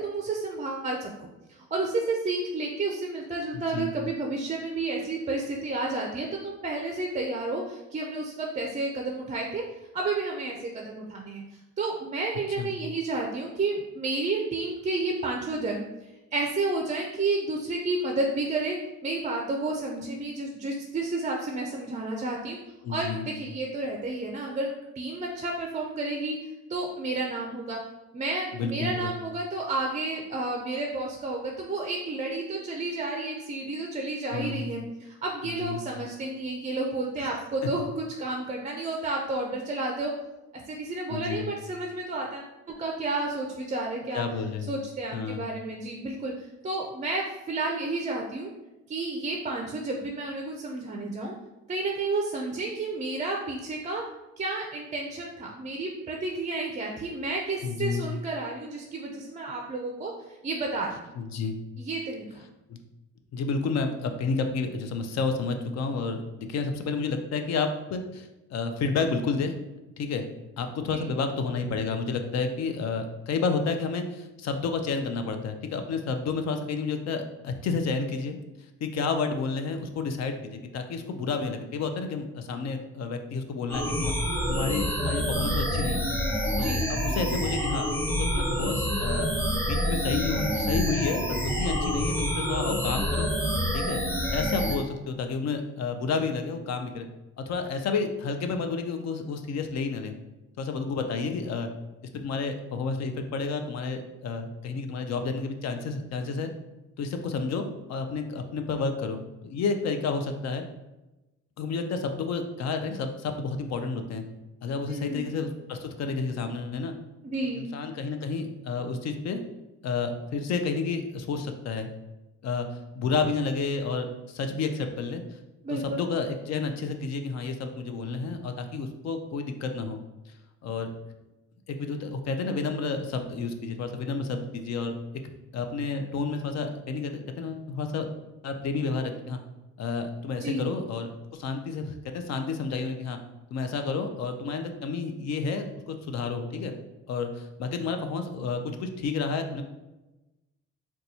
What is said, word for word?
तुम उसे संभाल सको और उसी से सीख लेके उससे मिलता-जुलता अगर जी, कभी भविष्य में भी ऐसी परिस्थिति आ जाती है, तो तुम पहले से ही तैयार हो कि हमने उस वक़्त ऐसे कदम उठाए थे, अभी भी हमें ऐसे कदम उठाने हैं। तो मैं कहीं न अच्छा, कहीं यही चाहती हूँ कि मेरी टीम के ये पाँचों जन ऐसे हो जाएँ कि एक-दूसरे की मदद भी करें, मेरी बातों को समझें भी जिस जिस जिस हिसाब से मैं समझाना चाहती हूँ। और जी, देखिए ये तो रहता ही है ना, अगर टीम अच्छा परफ़ॉर्म करेगी तो मेरा नाम होगा। मैं मेरा बिल्कुल, नाम बिल्कुल। होगा तो आगे अ, मेरे बॉस का होगा, तो वो एक लड़ी तो चली जा रही है, एक सीढ़ी तो चली जा ही रही है। हुँ, अब ये लोग जी, समझते नहीं हैं, ये लोग बोलते हैं आपको तो कुछ काम करना नहीं होता, आप तो ऑर्डर चलाते हो। ऐसे किसी ने बोला नहीं, जी, बट समझ में तो आता है उनका क्या सोच-विचार है, क्या क्या बोल रहे हैं? सोचते हैं आपके हाँ, बारे में। जी, बिल्कुल। तो मैं फ़िलहाल यही चाहती हूँ कि ये पाँचों जब भी मैं उन्हें कुछ समझाने जाऊँ, कहीं न कहीं वो समझें कि मेरा पीछे का क्या इंटेंशन था, मेरी प्रतिक्रियाएँ क्या थी, मैं किससे जी, सुनकर आई हूँ जिसकी वज़ह से मैं आप लोगों को ये बता रही हूँ। जी। ये तरीका। जी, बिल्कुल, मैं आप कहीं न कहीं आपकी जो समस्या है वो समझ चुका हूँ और देखिए सबसे पहले मुझे लगता है कि आप अ, फीडबैक बिल्कुल दें, ठीक है? आपको थोड़ा-सा जी, बेबाक तो होना ही पड़ेगा। मुझे लगता है कि अ, कई बार होता है कि हमें शब्दों का चयन करना पड़ता है, ठीक है? अपने शब्दों में थोड़ा-सा कहीं मुझे लगता है अच्छे से चयन कीजिए कि क्या वर्ड बोलने हैं, उसको डिसाइड कीजिए कि ताकि उसको बुरा भी ना लगे। कई बार होता है ना कि हम सामने अ, व्यक्ति है उसको बोलना है कि तुम तुम्हारी तुम्हारी जो परफ़ॉर्मेंस है अच्छी नहीं है। तो जी, आप उसे ऐसे बोलिए कि हाँ, देखो तुम्हारी परफ़ॉर्मेंस अ, बीच में सही हो सही हुई है पर उतनी अच्छी नहीं है तो उसपे थोड़ा और काम करो, ठीक है? ऐसे आप बोल सकते हो ताकि उन्हें अ, बुरा भी लगे, वो काम भी करें। और थोड़ा ऐसा भी हल्के में मत बोलिए कि उनको वो सीरियस ले ही ना लें। थोड़ा-सा उनको बताइए कि अ, इसपे तुम्हारे परफ़ॉर्मेंस पे इफ़ेक्ट पड़ेगा, तुम्हारे अ, कहीं न कहीं तुम्हारे जॉब जाने के भी चांसेस चांसेस है। तो इस सबको समझो और अपने अपने पर वर्क करो। तो ये एक तरीका हो सकता है। क्योंकि मुझे लगता है शब्दों को कहा जाता है कि शब्द शब्द बहुत इंपॉर्टेंट होते हैं। अगर आप उसे सही तरीके हुँ, से प्रस्तुत करें किसी के सामने है ना, तो जी, इंसान कहीं न कहीं अ, उस चीज़ पे अ, फिर से कहीं न कहीं सोच सकता है। अ, बुरा भी ना लगे और सच भी एक्सेप्ट कर ले। तो शब्दों बिल्कुल। का एक चयन अच्छे से कीजिए कि हाँ, ये शब्द मुझे बोलने हैं और ताकि उसको कोई दिक्कत ना हो। और एक भी जो होता है वो कहते हैं ना विनम्र शब्द यूज़ कीजिए, थोड़ा-सा विनम्र शब्द कीजिए और एक अपने टोन में थोड़ा-सा कहीं नहीं कहते कहते हैं ना थोड़ा-सा अ, प्रेमी व्यवहार रखिए कि हाँ अ, तुम ऐसे जी, करो और उसको शांति से कहते हैं शांति से समझाइए उन्हें कि हाँ, तुम ऐसा करो और तुम्हारे अंदर कमी ये है, उसको सुधारो, ठीक है? और बाकी तुम्हारा परफ़ॉर्मेंस अ, कुछ-कुछ ठीक रहा है, तुमने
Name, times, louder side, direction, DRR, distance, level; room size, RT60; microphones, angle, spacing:
voice 1, 0.0-9.6 9.9-11.4 11.8-15.8 16.3-18.8 19.0-22.6 22.9-24.7 25.0-26.4 26.7-27.8 28.1-40.1 40.7-42.5 42.8-44.3 44.7-48.5 48.9-51.3 51.7-54.0 54.4-60.1 60.4-61.0 61.8-62.4 70.9-71.1 86.6-86.8 114.9-115.3 117.2-117.6 125.6-126.0 140.3-140.7, right 2 dB, 25° right, 1 dB, 0.4 m, -31 dB
voice 2, 3.5-3.9 12.6-12.7 22.8-23.3 28.5-29.1 34.3-34.6 35.4-35.8 37.2-37.3 41.1-41.5 44.1-44.7 45.1-45.4 57.6-58.1 61.1-61.6 62.7-62.8 63.3-69.5 70.0-70.3 70.6-78.4 78.8-84.1 84.5-86.1 86.6-89.3 89.6-93.3 93.7-94.0 94.3-97.1 97.5-100.1 100.6-101.7 102.1-106.5 107.0-110.7 111.6-114.2 114.6-116.9 117.5-119.4 119.8-121.9 122.4-125.4 125.7-130.0 130.6-130.9 131.7-134.9 135.5-138.1 138.4-139.4 139.8-143.2 143.5-146.7 147.1-149.6, left 4 dB, 60° left, 7 dB, 0.5 m, -30 dB
sound 1, 83.7-94.7, equal, 5° left, 0.8 m, -27 dB
4.0 x 2.3 x 2.7 m, 1.0 s
cardioid pair, 90°, 30 cm